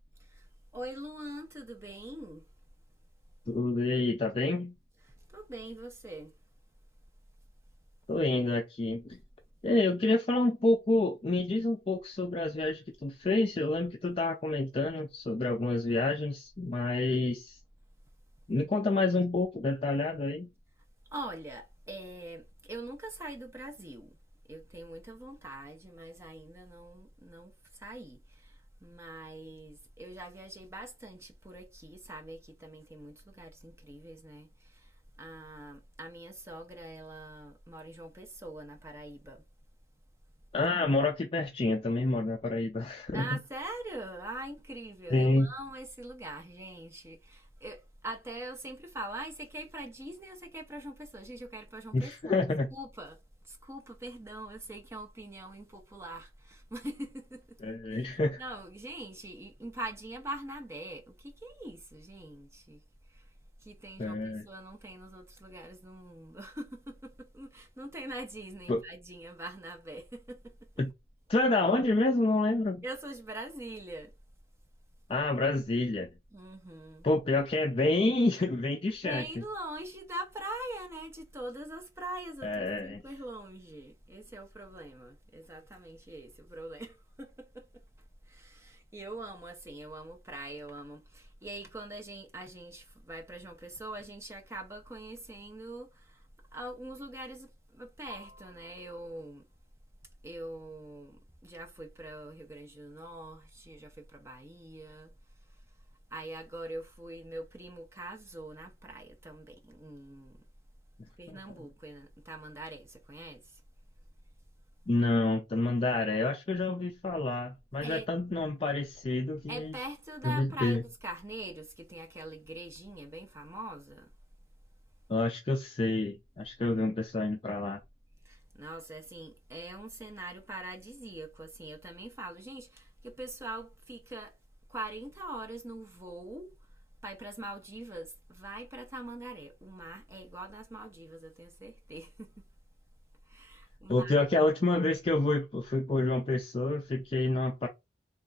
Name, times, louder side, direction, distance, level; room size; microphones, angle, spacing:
voice 1, 0.7-2.4 5.3-6.3 21.1-24.2 24.5-34.9 35.2-39.4 43.1-52.4 52.7-53.2 53.5-57.6 57.9-62.8 63.1-63.2 63.6-70.6 72.8-74.1 76.3-77.1 79.0-87.7 88.3-96.2 96.5-99.4 100.2-105.1 106.1-110.4 111.2-113.6 117.8-118.1 119.5-124.1 128.2-134.3 134.7-136.5 137.0-142.3 143.3-144.3, right 1 dB, 15° right, 0.6 m, -43 dB
voice 2, 3.5-4.8 8.1-9.2 9.6-17.6 18.5-20.5 40.5-43.3 45.1-45.5 51.9-52.7 57.6-58.4 64.0-64.5 68.7-68.8 70.8-70.9 71.3-72.8 75.1-76.1 77.0-79.2 82.4-83.0 111.3-111.4 114.9-119.7 120.2-120.8 125.1-127.8 143.9-147.7, left 2 dB, 30° left, 0.4 m, -28 dB
3.4 x 2.4 x 3.8 m
head